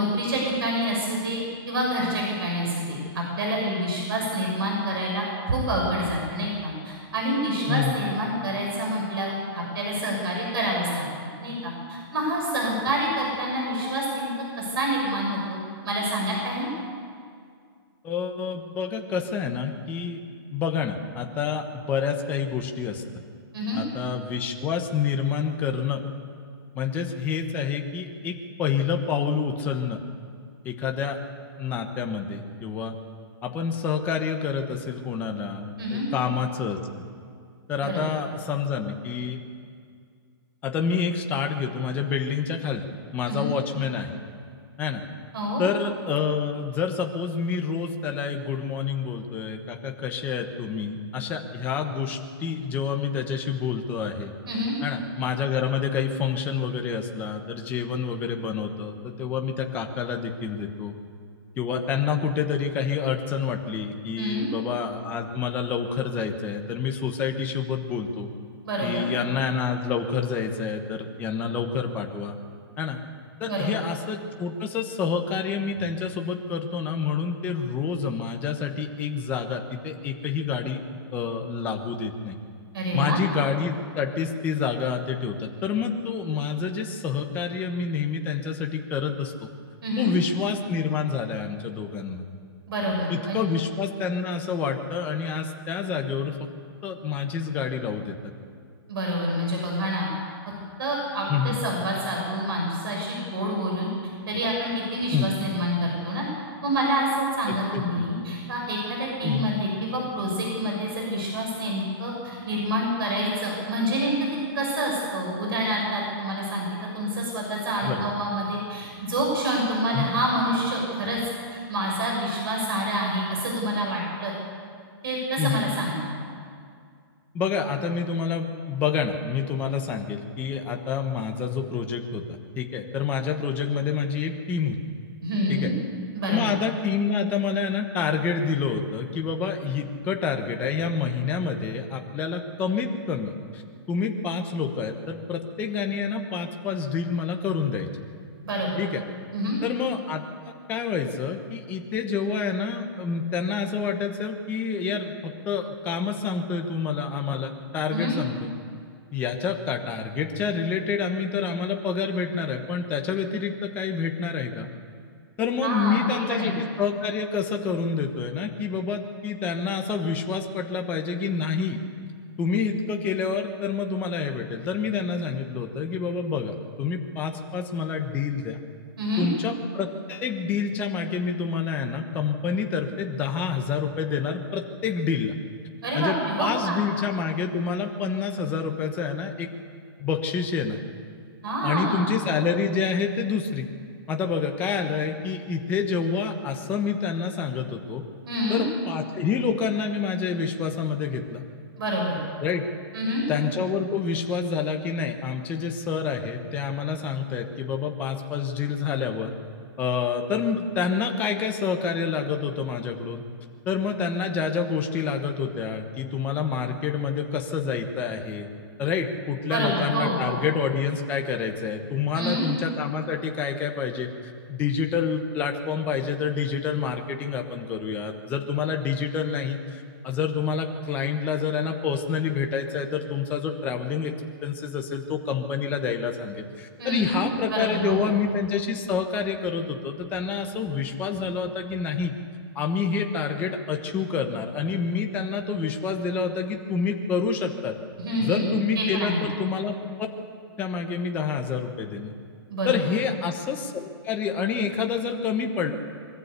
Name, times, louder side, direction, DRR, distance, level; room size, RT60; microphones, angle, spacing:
voice 1, 0.0-11.1 11.4-14.3 14.6-15.6 15.8-16.7 23.5-23.8 35.8-36.1 37.8-38.1 43.3-43.5 45.3-45.6 54.5-54.7 64.2-64.5 68.6-69.1 73.4-73.8 82.7-83.2 89.8-90.1 92.7-93.4 98.9-100.1 100.8-103.9 104.3-106.2 106.6-114.2 114.5-116.7 116.9-121.2 121.5-124.3 125.0-126.1 135.2-135.7 136.1-136.5 148.4-148.8 149.3-149.6 157.9-158.1 165.6-166.5 179.0-179.3 185.8-186.8 191.4-192.2 198.3-198.6 201.8-202.2 202.9-203.2 219.5-220.4 222.1-222.5 236.8-237.2 237.5-238.0 248.0-248.5 248.7-249.2 252.5-252.8, equal, 60° right, -1 dB, 6.3 m, -27 dB
voice 2, 18.0-20.2 20.5-23.0 23.7-26.0 26.7-30.0 30.6-31.2 31.6-32.9 33.4-37.1 37.7-39.4 40.6-42.8 43.1-44.2 44.8-45.0 45.6-54.3 54.8-60.9 61.6-68.3 68.8-72.4 72.8-73.0 73.4-80.8 81.1-82.4 82.9-89.5 90.0-92.2 93.1-96.4 96.8-98.2 101.3-101.6 105.1-105.3 107.5-108.1 109.2-109.5 117.8-118.1 119.9-120.1 125.4-125.6 127.3-134.8 135.5-135.7 136.3-143.6 143.9-147.9 148.8-149.0 149.6-150.2 150.7-158.5 159.1-164.7 165.4-171.8 172.4-178.6 179.2-185.3 185.9-189.5 190.0-190.8 191.6-193.7 194.1-198.0 198.5-201.4 202.4-202.6 203.3-209.3 209.8-213.2 213.6-218.5 218.8-234.1 234.4-242.1 242.5-247.8 248.2-249.8 250.6-252.1 252.6-255.7, left 6 dB, 15° left, 4 dB, 1.2 m, -28 dB
22.5 x 14.5 x 8.3 m, 2.2 s
hypercardioid pair, 170°, 13 cm